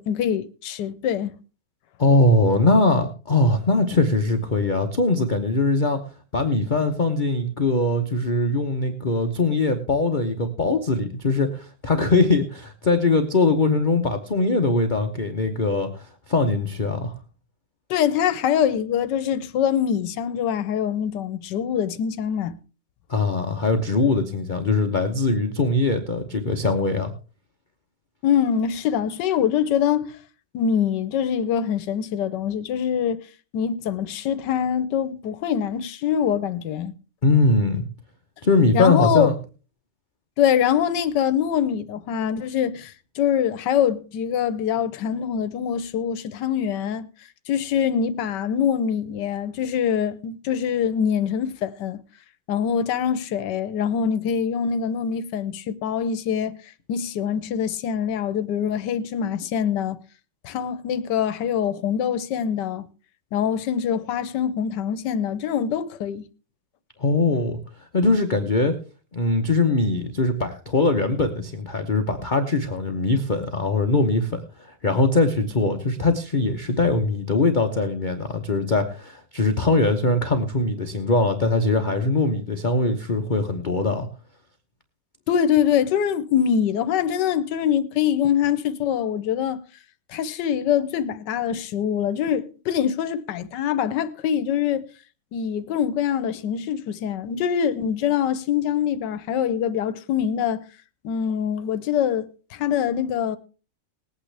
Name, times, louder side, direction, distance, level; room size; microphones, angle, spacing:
voice 1, 0.0-1.3 17.9-22.6 28.2-30.1 30.5-33.2 33.5-36.9 38.7-39.3 40.4-47.1 47.5-52.0 52.5-56.6 56.9-60.0 60.4-62.9 63.3-66.2 85.3-89.6 90.1-94.8 95.3-100.6 101.0-103.4, left 8 dB, 75° left, 1.4 m, -24 dB
voice 2, 2.0-6.0 6.3-17.1 23.1-27.1 37.2-37.9 38.4-39.3 67.0-67.6 67.9-68.7 69.1-84.1, left 2 dB, 35° left, 0.8 m, -21 dB
20.0 x 8.9 x 3.3 m
omnidirectional pair, 2.0 m